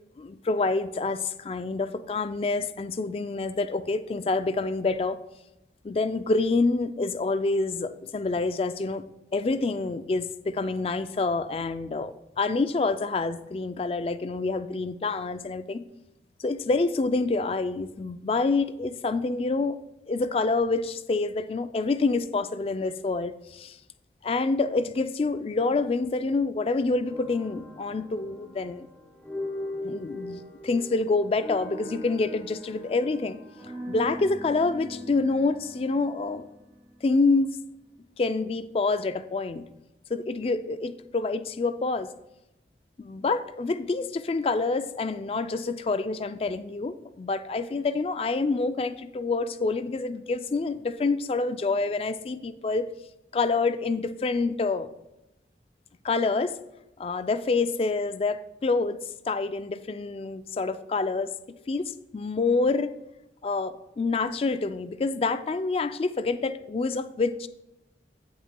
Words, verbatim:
provides us kind of a calmness and soothingness that okay, things are becoming better. Then green is always symbolized as, you know, everything is becoming nicer, and uh, our nature also has green color, like, you know, we have green plants and everything. So it's very soothing to your eyes. White is something, you know, is a color which says that, you know, everything is possible in this world, and it gives you a lot of wings that, you know, whatever you will be putting on to, then things will go better because you can get adjusted with everything. Black is a color which denotes, you know, uh, things can be paused at a point. So it gi- it provides you a pause. But with these different colors, I mean, not just a theory which I'm telling you, but I feel that, you know, I am more connected towards holy because it gives me a different sort of joy when I see people colored in different uh, colors, uh, their faces, their clothes tied in different sort of colors. It feels more uh, natural to me because that time we actually forget that who is of which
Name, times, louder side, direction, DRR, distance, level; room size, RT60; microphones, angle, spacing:
voice 1, 0.2-5.2 5.8-9.0 9.3-15.8 16.4-19.8 20.1-23.8 24.2-28.9 29.8-33.4 33.9-36.5 37.0-37.6 38.2-39.7 40.1-42.1 43.0-52.9 53.3-54.9 56.0-56.6 57.0-59.0 59.3-62.9 63.4-67.5, left 3 dB, 30° left, 12 dB, 0.3 m, -27 dB
sound 1, 27.0-37.1, left 1 dB, 5° left, 1.0 m, -40 dB
15.5 x 5.5 x 2.2 m, 0.91 s
head